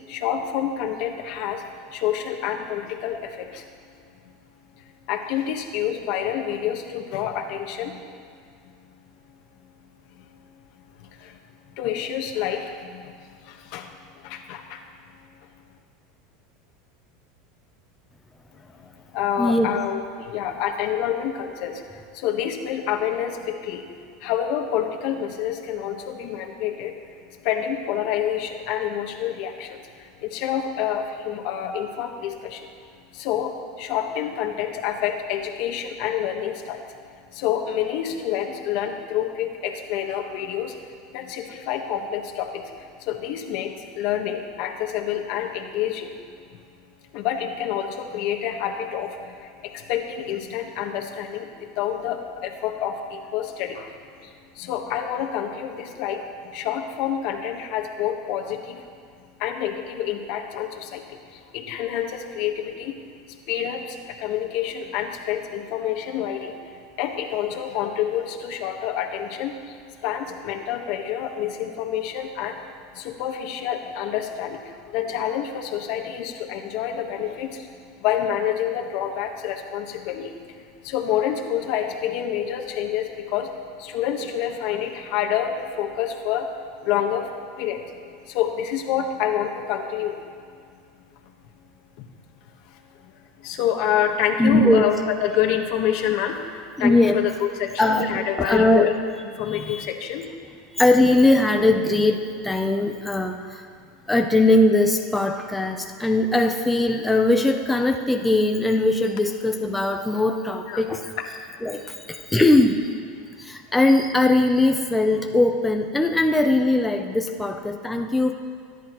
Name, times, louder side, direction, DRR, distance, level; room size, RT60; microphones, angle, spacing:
voice 1, 0.1-1.6 1.9-3.7 5.1-8.0 10.1-10.2 11.0-11.4 11.7-14.8 19.1-23.9 24.2-26.9 27.4-32.7 33.1-36.9 37.3-46.1 46.5-46.6 47.1-53.9 54.2-58.8 59.4-63.0 63.5-72.6 72.9-86.5 86.8-87.3 87.6-90.2 92.0-92.1 92.6-93.1 93.4-97.3 97.6-98.9 99.4-100.3 110.7-110.8 111.2-111.3 112.2-112.4, left 9 dB, 60° left, 4 dB, 1.4 m, -28 dB
voice 2, 19.4-19.7 94.4-94.9 96.8-97.2 97.8-98.9 99.4-99.9 100.7-103.7 104.1-111.1 111.6-112.9 113.4-118.3, left 2 dB, 5° left, 3 dB, 0.7 m, -20 dB
24.0 x 11.0 x 3.1 m, 2.1 s
supercardioid pair, 140°, 0 cm